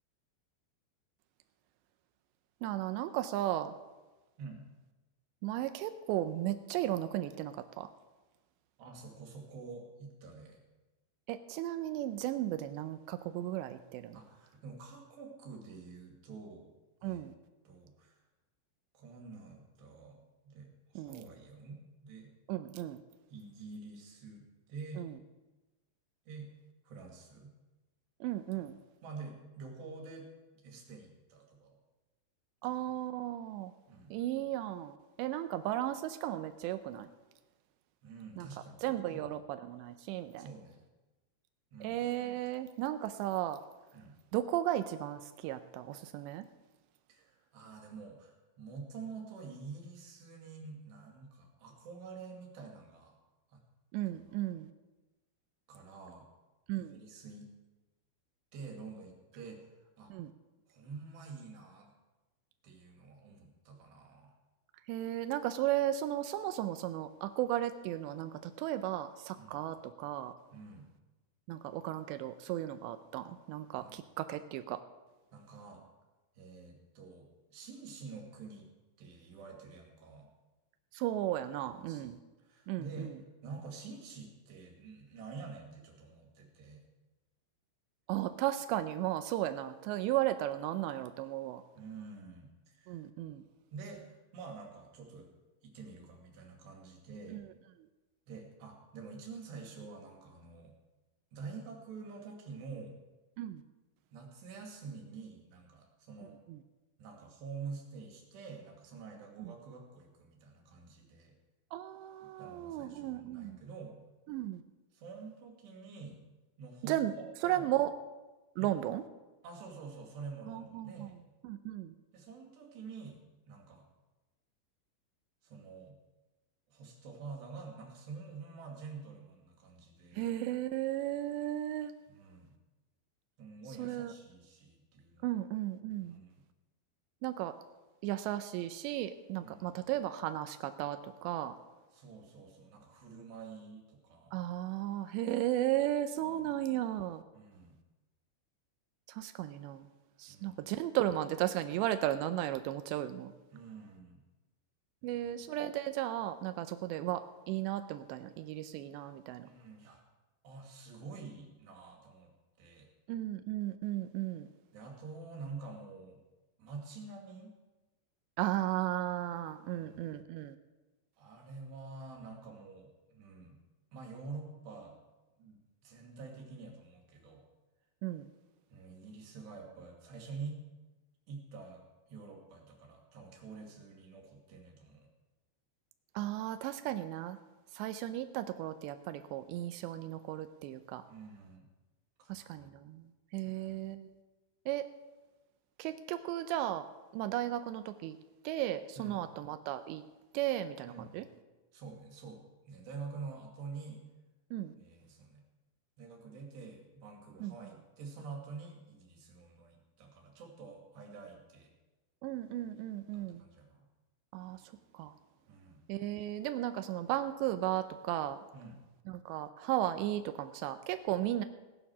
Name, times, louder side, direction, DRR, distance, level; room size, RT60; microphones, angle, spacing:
voice 1, 2.6-3.7 5.4-7.9 11.3-14.2 17.0-17.3 21.0-21.3 22.5-23.0 25.0-25.1 28.2-28.7 32.6-33.7 34.1-37.1 38.4-38.5 38.8-40.5 41.8-43.6 44.3-46.5 53.9-54.7 56.7-57.0 60.1-60.3 64.9-70.3 71.5-74.8 80.9-82.2 82.7-83.2 88.1-91.6 92.9-93.4 97.3-97.5 103.4-103.6 106.5-106.6 109.4-109.5 111.7-113.6 114.3-114.6 116.8-117.1 117.4-117.9 118.6-119.0 120.5-121.1 121.4-121.9 130.1-131.9 133.8-134.1 135.2-136.2 137.2-137.5 138.0-141.5 144.3-147.2 149.1-149.9 150.2-153.3 155.0-159.5 163.1-164.5 168.4-170.6 178.0-178.3 186.2-187.4 187.7-191.0 192.3-194.1 194.7-194.9 195.8-196.8 197.1-198.2 198.4-200.0 200.3-201.3 204.5-204.7 207.4-207.5 212.2-213.4 214.3-215.1 215.9-218.4 219.1-221.4, right 13 dB, 85° right, 9 dB, 2.5 m, -35 dB
voice 2, 8.8-10.6 14.1-16.7 17.0-17.3 17.6-18.2 18.9-22.3 23.3-25.1 26.3-26.5 26.8-27.5 28.5-28.7 29.0-30.3 30.5-31.8 32.6-32.7 33.9-34.1 38.0-39.3 40.4-40.8 41.7-42.0 43.9-44.2 47.1-53.2 53.5-53.6 54.1-54.4 55.7-56.3 56.8-57.5 58.5-60.1 60.7-61.9 62.6-64.3 69.4-69.6 70.5-70.9 73.8-74.0 75.3-75.8 76.4-78.7 79.0-80.3 81.6-83.1 83.4-86.8 91.8-93.0 93.7-95.3 95.6-97.4 98.3-100.7 101.3-103.0 104.1-106.4 107.0-111.3 112.2-114.0 114.9-116.2 116.6-117.7 118.6-118.7 119.4-121.2 122.1-123.2 123.5-123.9 125.4-126.0 126.7-130.3 132.1-132.5 133.4-135.4 136.0-136.4 139.4-139.8 141.9-144.4 146.2-146.5 147.3-147.7 150.3-150.6 153.5-154.2 155.0-155.3 159.4-160.0 160.4-162.3 162.6-162.9 164.7-166.2 166.6-167.6 169.7-170.1 171.2-173.6 173.9-174.9 175.4-177.4 178.7-180.6 181.3-185.1 191.1-191.7 192.2-192.7 193.4-193.8 199.0-199.2 200.9-201.1 201.7-204.0 204.8-205.4 206.0-211.7 213.1-213.9 215.5-215.8 218.5-218.8, right 4 dB, 65° right, 1 dB, 4.2 m, -48 dB
17.0 x 10.0 x 6.0 m, 1.1 s
omnidirectional pair, 5.7 m